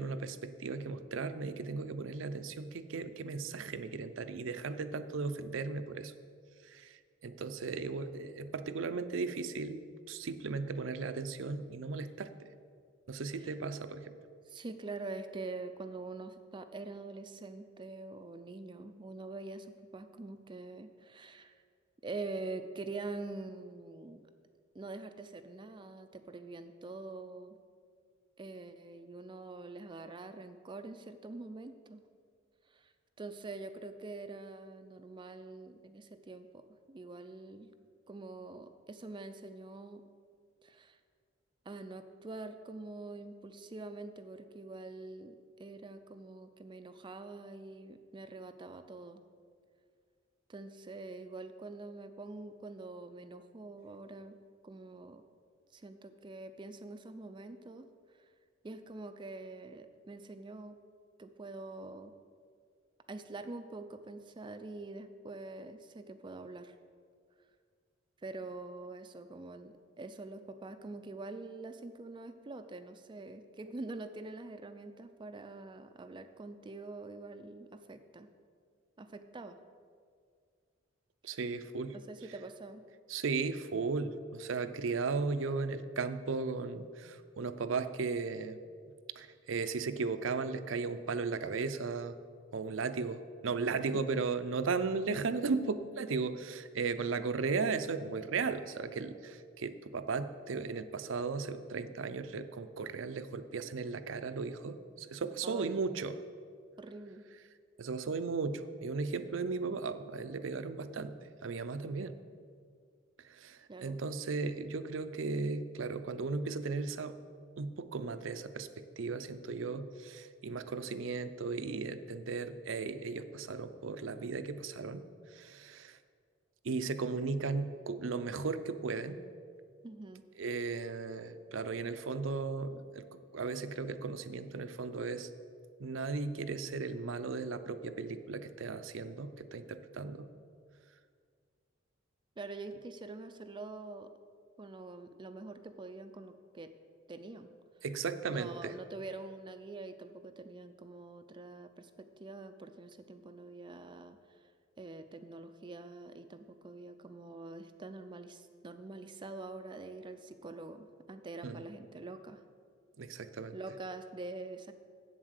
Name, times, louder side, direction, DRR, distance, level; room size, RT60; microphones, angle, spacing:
voice 1, 0.0-6.1 6.6-7.0 7.2-12.5 13.1-14.1 81.2-82.0 83.1-88.6 89.2-92.2 92.5-106.2 107.8-111.1 111.4-112.2 113.2-117.2 117.6-118.7 119.0-125.0 125.3-126.0 126.6-129.2 130.4-135.3 135.8-140.3 147.8-148.7 161.4-161.6 163.0-163.6, right 4 dB, 80° right, 10 dB, 0.5 m, -36 dB
voice 2, 14.5-21.6 22.0-24.3 24.7-27.6 28.4-32.0 32.7-37.7 38.1-40.0 40.6-41.0 41.7-49.2 50.5-54.4 54.6-55.2 55.7-57.9 58.6-60.8 61.2-62.1 63.1-66.7 68.2-78.3 79.0-79.6 81.2-81.3 81.9-82.8 93.9-94.0 105.4-105.8 106.8-107.2 113.7-114.0 129.8-130.2 142.4-144.1 144.6-146.7 147.1-147.5 148.3-154.5 154.8-162.4 163.5-164.7, right 3 dB, 25° right, 9 dB, 0.4 m, -45 dB
7.9 x 7.5 x 6.5 m, 2.1 s
head